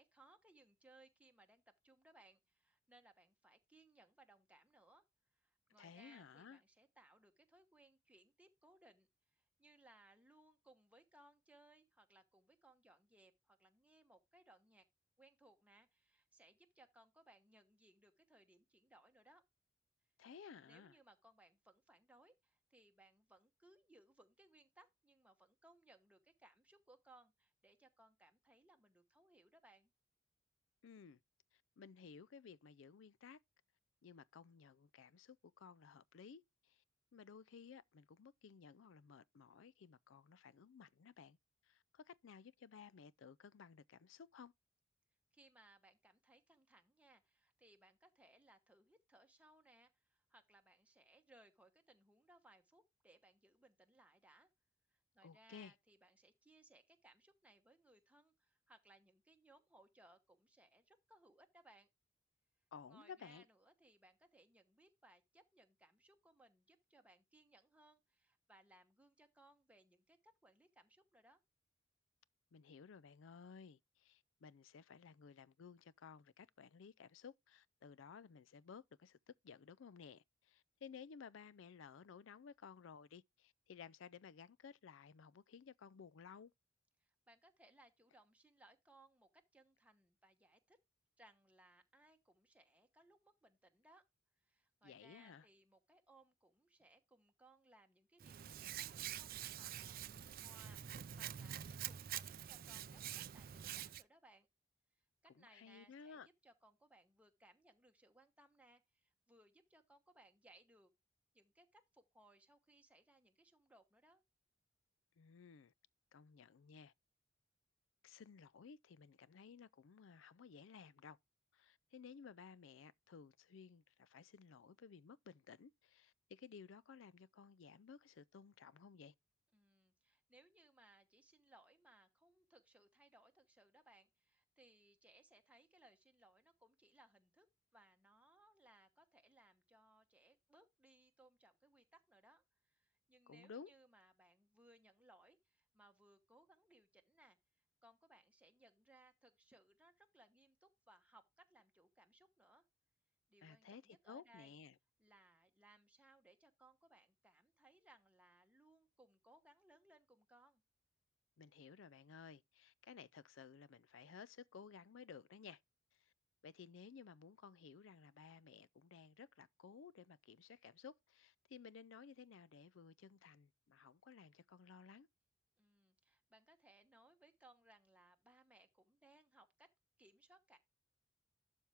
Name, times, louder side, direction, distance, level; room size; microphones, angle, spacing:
voice 1, 0.0-5.0 5.3-14.8 15.2-19.4 20.7-29.9 45.3-54.5 54.9-61.9 62.9-71.4 87.0-90.8 91.2-94.0 94.4-104.5 105.2-110.9 111.3-114.2 129.5-137.5 137.7-147.4 147.8-152.6 153.3-154.5 155.0-160.6 175.6-179.7 180.0-180.6, right 1 dB, 5° right, 1.1 m, -68 dB
voice 2, 5.8-6.6 20.2-21.0 30.8-31.2 31.5-33.4 34.0-36.8 37.1-41.4 41.6-44.5 55.2-55.7 62.7-63.5 72.5-86.5 94.8-95.5 105.4-106.3 115.2-115.7 116.1-116.9 118.0-121.2 121.5-129.1 143.3-143.7 153.4-154.8 161.4-165.6 165.9-166.1 166.4-175.1, left 6 dB, 70° left, 0.4 m, -57 dB
Hands, 98.2-104.0, right 11 dB, 45° right, 0.4 m, -47 dB
12.0 x 4.4 x 3.4 m
head